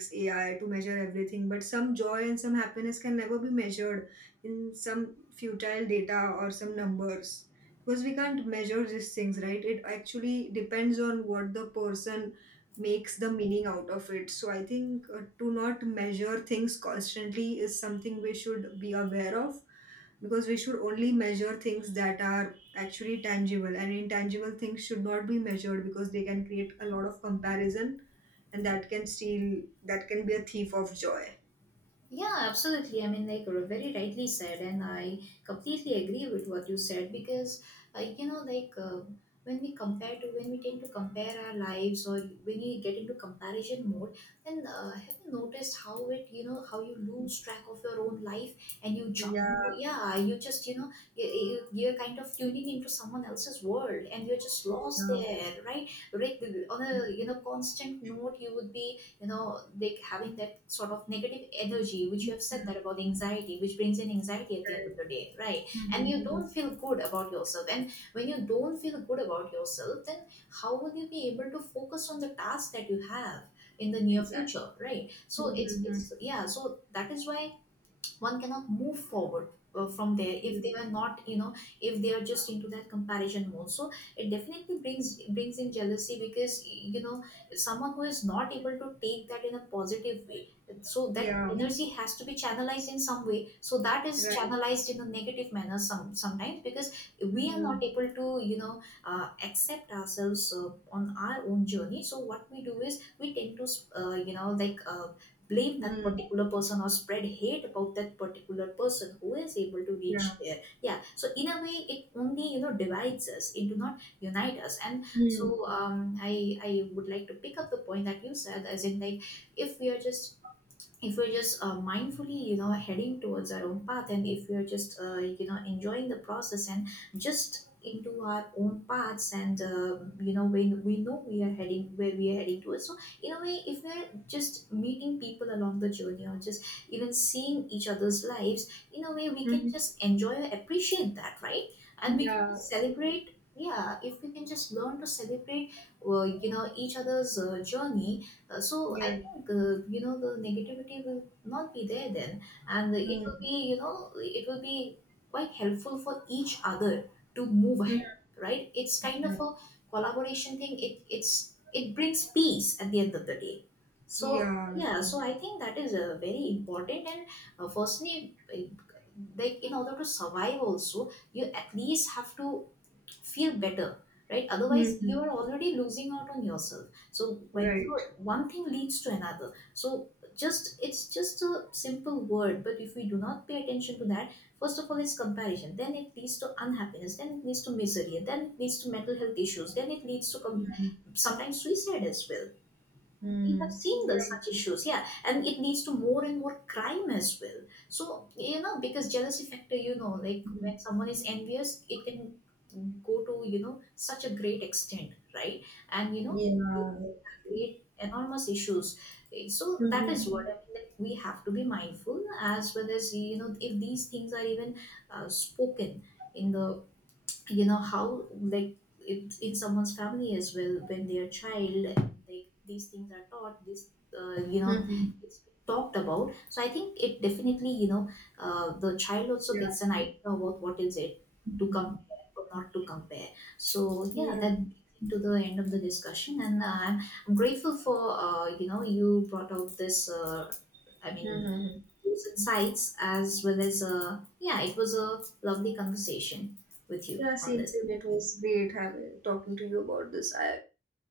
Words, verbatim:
A I to measure everything, but some joy and some happiness can never be measured in some futile data or some numbers, because we can't measure these things, right? It actually depends on what the person makes the meaning out of it. So I think uh, to not measure things constantly is something we should be aware of, because we should only measure things that are actually tangible, and intangible things should not be measured because they can create a lot of comparison, and that can steal, that can be a thief of joy. Yeah, absolutely. I mean, like very rightly said, and I completely agree with what you said because, uh, you know, like uh, when we compare to when we tend to compare our lives or when you get into comparison mode, then uh, have you noticed how it, you know, how you lose track of your own life and you jump into, Yeah, yeah, you just, you know, you, you- you're kind of tuning into someone else's world and you're just lost yeah, there, right? Right, on a, you know, constant note, you would be you know like having that sort of negative energy which you have said that about anxiety which brings in anxiety at the end of the day, right? And you don't feel good about yourself, and when you don't feel good about yourself, then how will you be able to focus on the task that you have in the near exactly. future, right? So it's Mhm. it's yeah, so that is why one cannot move forward uh, from there if they are not, you know, if they are just into that comparison mode. So it definitely brings brings in jealousy because, you know, someone who is not able to take that in a positive way, so that Yeah, energy has to be channelized in some way, so that is right. channelized in a negative manner some sometimes because we are not Mhm. able to, you know, uh, accept ourselves uh, on our own journey. So what we do is we tend to uh, you know like uh, blame that Mm. particular person or spread hate about that particular person who is able to reach Yeah. there. Yeah, so in a way it only, you know, divides us, it do not unite us. And Mm. so um, i i would like to pick up the point that you said, as in like if we are just if we're just uh, mindfully, you know, heading towards our own path, and if we're just uh, you know enjoying the process and just into our own paths, and uh, you know when we know we are heading where we are heading towards, so in a way if we're just meeting people along the journey or just even seeing each other's lives, in a way we can Mhm. just enjoy or appreciate that, right? And we can Yeah. just celebrate, yeah, if we can just learn to celebrate uh, you know each other's uh, journey, uh, so I Yes. think uh, you know the negativity will not be there then, and it will Mm. be, you know, it will be quite helpful for each other to move Mm. ahead, right? It's kind of a collaboration thing. It it's it brings peace at the end of the day. So Yeah. yeah, so I think that is uh, very important. And uh, firstly, uh, like in order to survive, also you at least have to feel better, right? Otherwise you Mhm. are already losing out on yourself. So when Right. so one thing leads to another, so just it's just a simple word, but if we do not pay attention to that, first of all it's comparison, then it leads to unhappiness, then it leads to misery, and then it leads to mental health issues, then it leads to com- Mhm. sometimes suicide as well. We have Mm. seen the Right. such issues, yeah, and it leads to more and more crime as well. So you know, because jealousy factor, you know, like when someone is envious, it can go to, you know, such a great extent, right? And you know, it Yeah. create enormous issues. Eh, so that is what I Mhm. mean, like we have to be mindful, as well as, you know, if these things are even uh, spoken in the, you know, how like it, in someone's family as well, when they are child, and like these things are taught, this uh, you know Mhm. it's talked about, so I think it definitely, you know, uh, the child also Yeah. gets an idea about what is it to compare or not to compare. So yeah, Yeah. that brings into the end of the discussion, and uh, I'm, I'm grateful for uh, you know you brought out this uh, I mean Mhm. those insights, as well as uh, yeah, it was a lovely conversation with you Yeah, on same, this. same. It was great having talking to you about this. I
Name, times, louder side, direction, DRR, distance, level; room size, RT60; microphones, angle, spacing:
voice 1, 0.0-5.1 5.4-7.4 7.9-28.0 28.5-31.3 47.2-47.3 49.2-49.8 54.7-55.2 56.9-57.0 62.2-62.7 64.6-64.9 65.7-66.4 74.1-74.4 75.4-76.0 80.4-80.7 91.1-91.6 94.2-94.5 97.5-97.8 105.8-106.2 110.1-110.3 115.1-115.5 139.4-139.7 142.1-142.6 148.9-149.2 153.0-153.3 157.9-158.1 159.2-159.4 164.2-165.2 174.7-175.1 177.5-177.9 190.6-190.9 193.2-194.4 200.4-200.7 206.3-207.2 207.4-207.6 209.8-210.4 224.7-225.1 229.5-229.7 231.5-232.0 234.1-234.5 241.2-241.8 247.2-250.6, right 2 dB, 50° right, 4 dB, 0.6 m, -33 dB
voice 2, 32.1-39.1 39.5-75.7 76.2-77.6 78.0-90.4 90.7-105.9 106.3-110.6 110.8-120.3 121.0-142.3 142.7-143.2 143.5-154.9 155.3-157.1 157.4-158.0 158.4-163.6 164.1-164.5 164.7-168.8 169.1-172.6 173.2-174.0 174.3-180.1 180.3-190.6 191.2-192.5 193.4-193.5 193.8-202.3 202.7-206.4 206.7-206.8 207.2-216.0 216.3-216.8 217.3-218.7 219.0-222.4 222.6-223.8 224.1-225.0 225.7-231.1 231.6-232.0 232.4-234.6 235.0-240.5 241.0-241.5 242.0-246.6 246.9-247.7, equal, 15° left, 1 dB, 0.6 m, -34 dB
2.8 x 2.8 x 2.4 m, 0.27 s
head